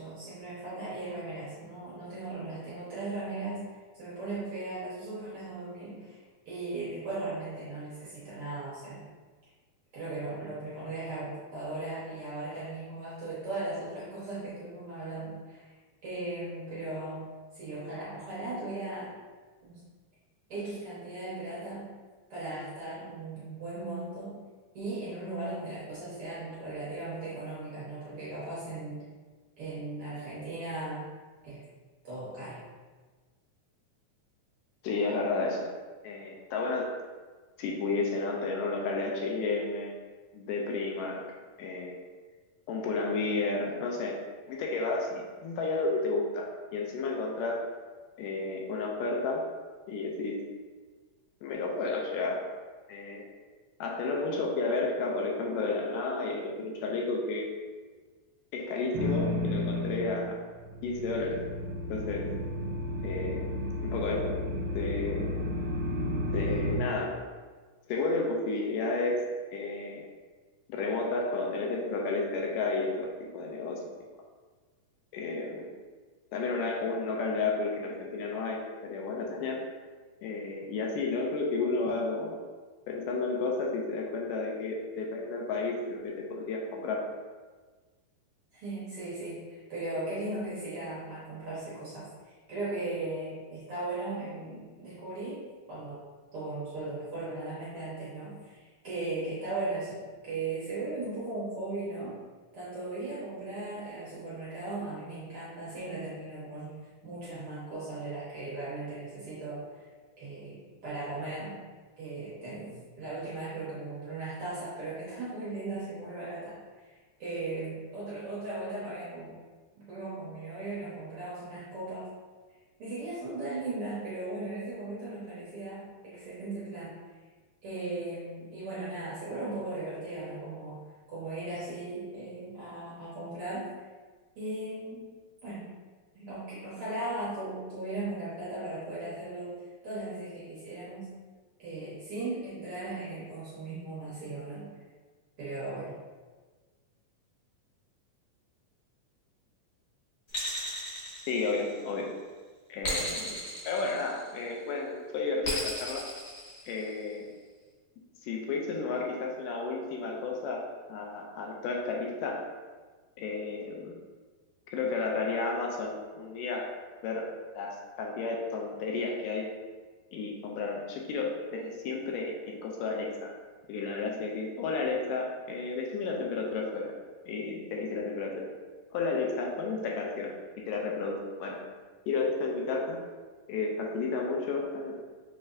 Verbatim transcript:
siempre me falta, y remeras. No, no tengo remeras. Tengo tres remeras, se me ponen feas, las uso para dormir y después realmente no necesito nada. O sea, creo que lo, lo primordial es la computadora y abarca el mismo gasto de todas las otras cosas que estuvimos hablando. Eh, pero sí, ojalá, ojalá tuviera no sé, X cantidad de plata para gastar un, un buen monto y en un lugar donde las cosas sean relativamente económicas, ¿no? Porque capaz en, en Argentina es todo caro. Sí, es verdad eso. Eh, está bueno si pudiese, ¿no? Tener un local de H y M, de Primark, eh, un Pull&Bear, no sé. Viste que vas y siempre hay algo que te gusta. Y encima encontrar eh, una oferta y decís, me lo puedo llevar. Eh, hace no mucho fui a Bershka, por ejemplo, de la nada y encontré un chaleco que es carísimo y lo encontré a quince dólares. Entonces, eh, un poco eso. De, de nada. Se vuelven posibilidades eh, remotas cuando tenés estos locales cerca y otros tipos de negocios. Tipo. Eh, también una- un local de Apple que en Argentina no hay, sería buena señal. Eh, y así, ¿no? Creo que uno va como pensando en cosas y se da cuenta de que depende del país lo que te podrías comprar. Sí, sí, pero qué lindo que es ir a, a comprarse cosas. Creo que está bueno. Em, descubrí cuando tuve un sueldo que fue ordenadamente antes, ¿no? Que, que está bueno eso, que se vuelve un poco un hobby, ¿no? Tanto ir a comprar al supermercado, a mí me encanta, siempre termino con muchas más cosas de las que realmente necesito eh, para comer. Eh, ten- la última vez creo que me compré unas tazas, pero que estaban muy lindas y muy baratas. Eh, otro- otra vuelta para como fuimos con mi novio y nos compramos unas copas. Ni siquiera son tan lindas, pero bueno, en ese momento nos parecía excelente plan. Eh, y bueno, nada, se vuelve un poco divertido, ¿no? Como, como ir así eh, a, a comprar. Y bueno, aunque, ojalá tu- tuviéramos la plata para poder hacerlo todas las veces que quisiéramos, eh, sin entrar en el consumismo masivo, ¿no? Pero bueno. Sí, obvio, obvio. Eh, pero bueno, nada, eh, fue, fue divertida la charla. Eh, si pudiese sumar quizás una última cosa a, a toda esta lista, eh, creo que agarraría a Amazon un día, ver las cantidades de tonterías que hay y comprar. Yo quiero desde siempre el coso de Alexa, de que la verdad es que, hola Alexa, eh, decime la temperatura afuera. Y te dice la temperatura. Hola Alexa, ponme esta canción y te la reproduce. Bueno, quiero esto en mi casa, eh, facilita mucho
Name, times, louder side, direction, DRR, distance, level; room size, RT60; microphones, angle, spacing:
voice 1, 0.0-6.2 6.4-9.0 9.9-15.7 16.0-17.3 17.5-19.1 19.6-19.8 20.5-21.9 22.3-24.4 24.7-29.1 29.6-31.1 31.4-31.6 32.0-32.6 88.5-96.0 96.3-102.2 102.5-106.7 107.0-109.8 110.2-111.6 112.0-116.9 117.2-119.4 119.7-122.1 122.8-126.9 127.6-130.8 131.1-133.7 134.3-135.1 135.4-135.8 136.1-141.2 141.6-144.7 145.4-145.9, right 2 dB, 60° right, -9 dB, 1.6 m, -37 dB
voice 2, 34.8-35.7 36.0-36.9 37.6-39.9 40.3-41.2 41.6-42.0 42.7-47.7 48.2-49.5 49.9-50.4 51.4-52.4 52.9-53.3 53.8-57.5 58.5-60.4 60.8-61.4 61.9-62.4 63.0-63.5 63.8-64.4 64.7-65.3 66.3-67.2 67.9-69.3 69.5-70.0 70.7-73.8 75.1-75.7 76.3-79.6 80.2-82.4 82.9-87.1 151.2-152.2 152.7-153.4 153.6-156.1 156.7-157.3 158.2-162.5 163.2-163.9 164.7-166.7 167.0-169.5 170.1-173.3 173.7-177.0 177.3-178.5 178.9-181.6 182.1-183.0 183.5-185.0, left 3 dB, 80° left, 0 dB, 2.2 m, -32 dB
sound 1, 58.9-60.4 60.6-66.8, left 1 dB, 80° right, 1.7 m, -32 dB
sound 2, 150.3-152.0 152.8-154.5 155.4-157.0, left 1 dB, 50° left, 1.8 m, -35 dB
6.3 x 3.4 x 2.5 m, 1.4 s
omnidirectional pair, 3.9 m